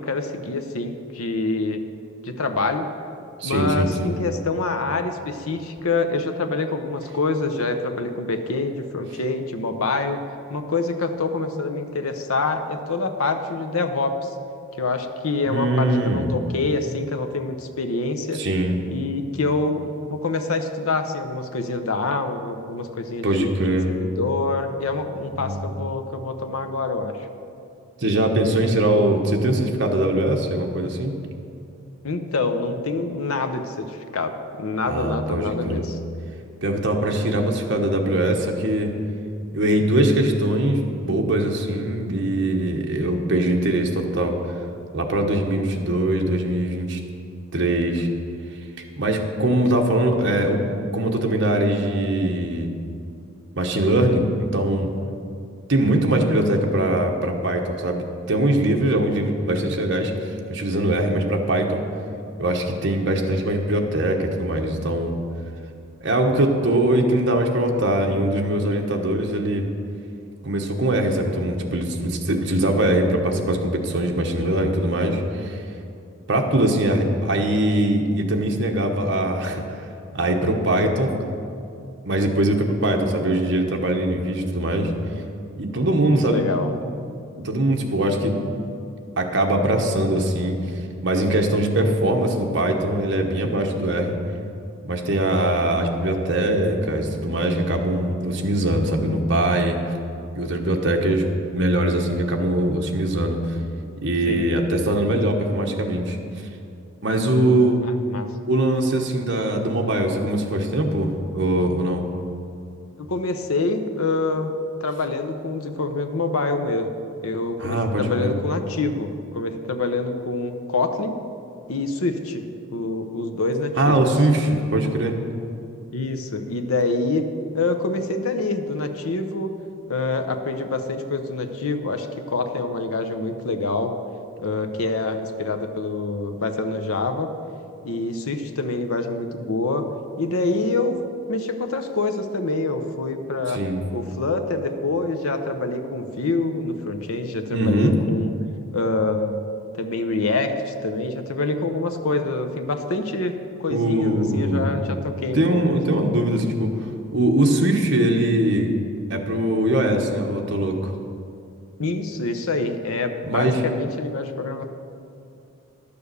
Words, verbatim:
quero seguir assim de, de trabalho, sim, mas sim, sim. Em questão à área específica, eu já trabalhei com algumas coisas, já trabalhei com back-end, front-end, mobile. Uma coisa que eu estou começando a me interessar é toda a parte de DevOps, que eu acho que é uma hum. parte que eu não toquei, assim, que eu não tenho muita experiência, sim. E que eu vou começar a estudar assim, algumas coisinhas da aula, algumas coisinhas de servidor, e é uma, um passo que eu, vou, que eu vou tomar agora, eu acho. Você já pensou em ser o... Você tem o certificado da A W S, alguma coisa assim? Então, não tenho nada de certificado. Nada, ah, nada, tá, nada disso. Pior que eu tava para tirar meu certificado da A W S, só que eu errei duas questões bobas assim e eu perdi o interesse total. Lá para dois mil e vinte e dois, dois mil e vinte e três. Mas como eu tava falando, é, como eu tô também na área de Machine Learning, então tem muito mais biblioteca para Python, sabe? Tem alguns livros, alguns livros bastante legais utilizando R, mas para Python eu acho que tem bastante mais biblioteca e tudo mais. Então é algo que eu tô e que não dá mais para notar. E um dos meus orientadores, ele começou com R, sabe? Então, tipo, ele utilizava R para participar das competições de Machine Learning e tudo mais. Para tudo assim, R. Aí ele também se negava a, a ir para o Python, mas depois ele foi para o Python, sabe? Hoje em dia ele trabalha em vídeo e tudo mais. E todo mundo, sabe? Legal. Todo mundo, tipo, eu acho que acaba abraçando assim, mas em questão de performance do Python, ele é bem abaixo do R. Mas tem a, as bibliotecas e tudo mais que acabam otimizando, sabe? No Py e outras bibliotecas melhores assim que acabam otimizando e até se tornando melhor performaticamente. Mas o, o lance assim da, do mobile, você começou faz tempo ou, ou não? Eu comecei uh, trabalhando com desenvolvimento mobile mesmo. Eu comecei ah, trabalhando ver. com nativo. Comecei trabalhando com Kotlin e Swift, o, os dois nativos. Ah, o Swift, pode crer. Isso. E daí eu comecei dali, do nativo, uh, aprendi bastante coisa do nativo. Acho que Kotlin é uma linguagem muito legal, uh, que é inspirada pelo, baseada no Java. E Swift também é uma linguagem muito boa. E daí eu mexi com outras coisas também. Eu fui para o Flutter depois, já trabalhei com Vue no front-end, já trabalhei uhum. com uh, também React, também já trabalhei com algumas coisas, assim, bastante coisinhas, o... assim, eu já, já toquei. Tem um, eu tenho uma dúvida, assim, tipo, o, o Swift, ele é pro iOS, né? Eu tô louco. Isso, isso aí. É basicamente a linguagem de programação.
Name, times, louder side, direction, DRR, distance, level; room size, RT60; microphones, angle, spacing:
voice 1, 0.0-1.8 2.2-2.9 3.4-10.2 10.5-14.3 14.8-18.4 18.9-19.8 20.1-23.5 24.0-27.1 32.0-34.3 34.6-36.0 86.1-86.7 104.3-104.4 107.8-108.3 113.0-114.5 114.8-116.9 117.2-121.2 121.7-122.4 122.7-124.0 125.9-127.2 127.5-129.5 129.9-133.9 134.4-137.3 137.8-139.8 140.2-141.0 141.3-143.6 143.9-148.3 148.7-149.4 149.7-153.3 153.6-155.6 161.8-164.7, left 3 dB, 85° left, 8 dB, 0.8 m, -26 dB
voice 2, 3.4-4.1 15.5-16.3 18.3-18.8 23.2-23.9 25.3-25.7 28.0-31.1 34.9-35.9 36.6-38.9 39.5-44.4 44.9-47.0 47.5-48.1 49.0-50.6 50.9-52.7 53.6-54.9 55.7-60.1 60.5-61.8 62.4-65.1 66.0-69.7 70.4-75.6 76.3-79.6 80.1-81.1 82.1-84.9 85.5-86.5 87.4-88.3 89.2-90.6 91.0-94.2 94.8-99.8 100.3-101.2 101.5-103.6 104.0-106.2 107.0-107.8 108.5-112.0 117.6-118.3 123.8-125.2 143.5-143.9 147.5-147.9 153.7-154.8 155.3-158.7 159.1-160.9 163.3-163.6, right 1 dB, 55° right, 2 dB, 1.1 m, -22 dB
11.5 x 6.9 x 6.8 m, 2.5 s
head